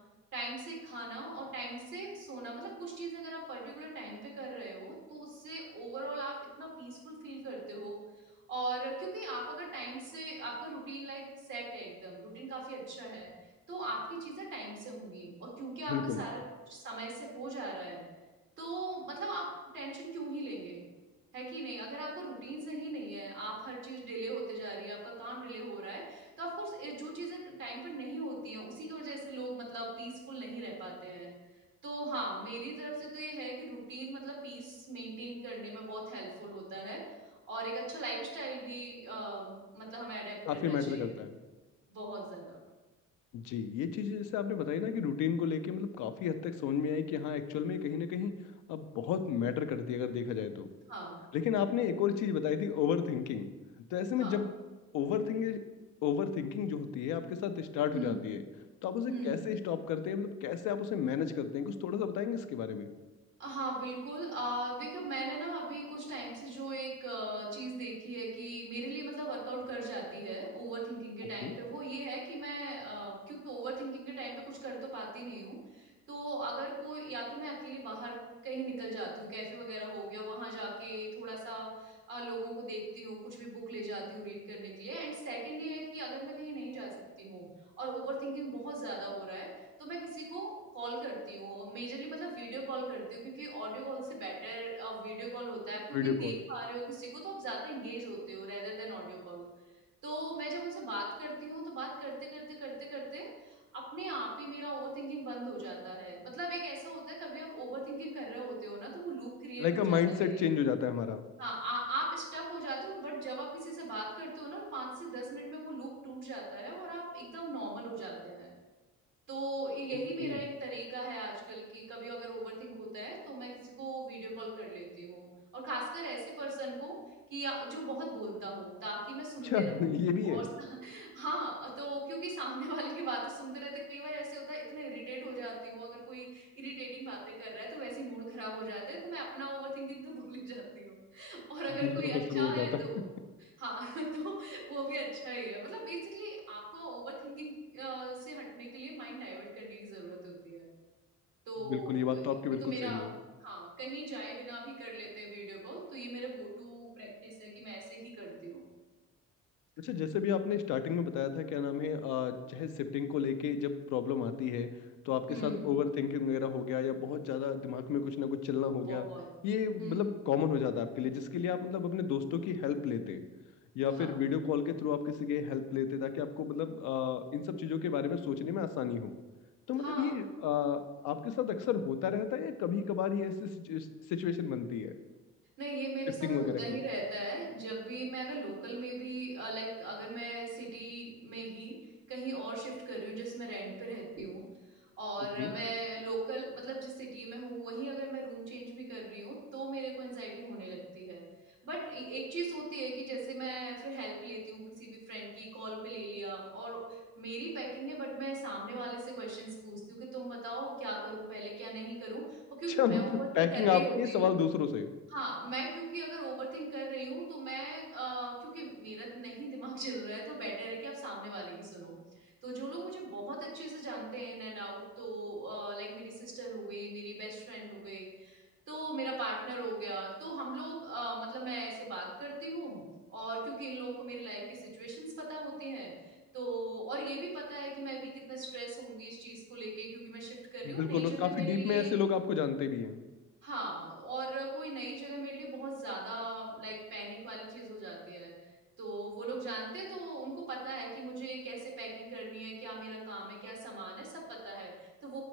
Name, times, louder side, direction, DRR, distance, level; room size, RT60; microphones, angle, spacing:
voice 1, 0.3-13.3 13.7-16.4 16.7-18.0 18.6-20.8 21.3-31.3 31.8-41.1 41.9-42.5 50.9-51.2 54.2-54.4 57.9-58.2 59.1-59.4 63.4-87.5 87.8-89.5 89.8-99.4 100.0-110.4 111.4-118.5 119.3-125.3 125.5-130.0 130.2-143.0 143.4-150.7 151.5-152.2 152.6-153.1 153.4-158.6 165.3-165.7 168.8-169.3 169.8-170.1 174.0-174.2 179.8-180.2 185.6-191.8 192.1-194.4 195.0-214.3 215.1-232.8 233.1-241.9 243.4-248.5 248.8-255.2, right 2 dB, 90° right, -2 dB, 2.1 m, -40 dB
voice 2, 15.9-16.2 40.5-41.4 43.3-48.3 48.7-50.7 51.3-53.5 53.9-54.5 54.9-55.6 56.0-58.4 58.8-62.9 71.4-71.6 95.9-96.4 109.6-111.2 120.2-120.4 129.4-130.4 141.8-142.8 151.6-153.1 159.8-164.7 165.0-169.1 169.4-173.3 173.8-179.1 179.7-184.9 186.2-186.8 195.4-195.5 212.7-214.9 240.6-243.0, left 8 dB, 90° left, 9 dB, 0.5 m, -32 dB
7.4 x 5.2 x 3.0 m, 1.2 s
cardioid pair, 90°, 30 cm